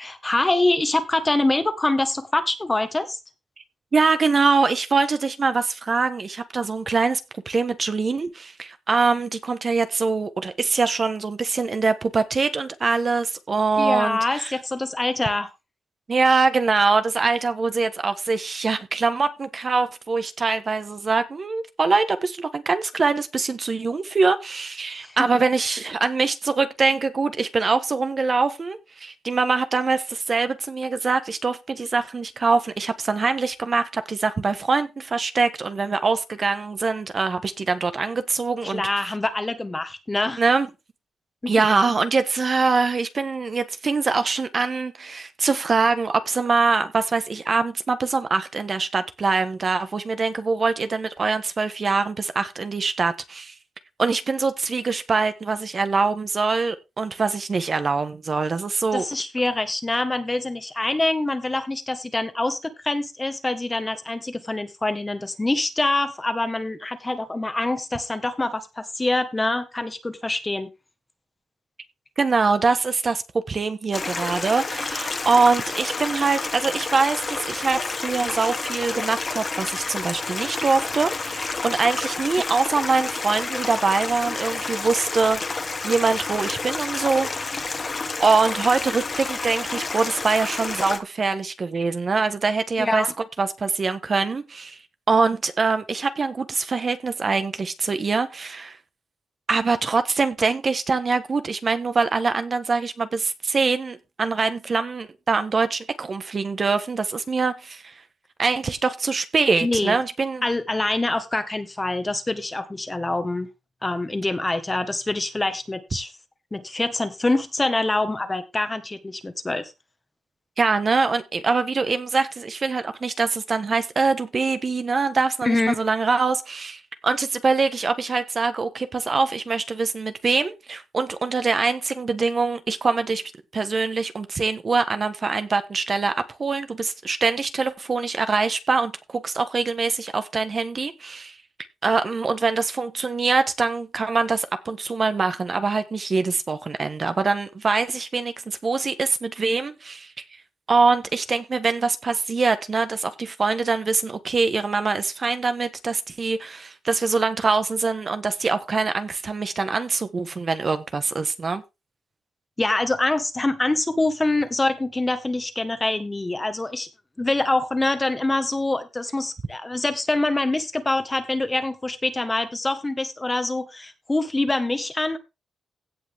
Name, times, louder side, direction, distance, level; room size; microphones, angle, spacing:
voice 1, 0.0-3.2 13.8-15.5 24.9-25.3 38.6-40.4 41.4-41.7 58.9-70.7 92.8-93.1 109.6-110.0 110.4-113.5 113.8-116.1 116.5-119.7 125.4-125.7 162.6-166.9 167.2-175.2, left 2 dB, 20° left, 1.6 m, -25 dB
voice 2, 3.9-7.2 7.4-14.5 16.1-38.8 40.4-40.7 41.5-53.5 54.0-59.0 72.2-87.7 88.2-93.0 93.4-94.8 95.1-98.8 99.5-107.9 108.4-110.4 120.6-133.2 133.5-141.4 141.8-150.1 150.7-161.6, right 4 dB, 40° right, 1.3 m, -23 dB
Stream, 73.9-91.0, left 4 dB, 35° left, 1.5 m, -30 dB
16.5 x 6.0 x 3.6 m
cardioid pair, 115°, 0 cm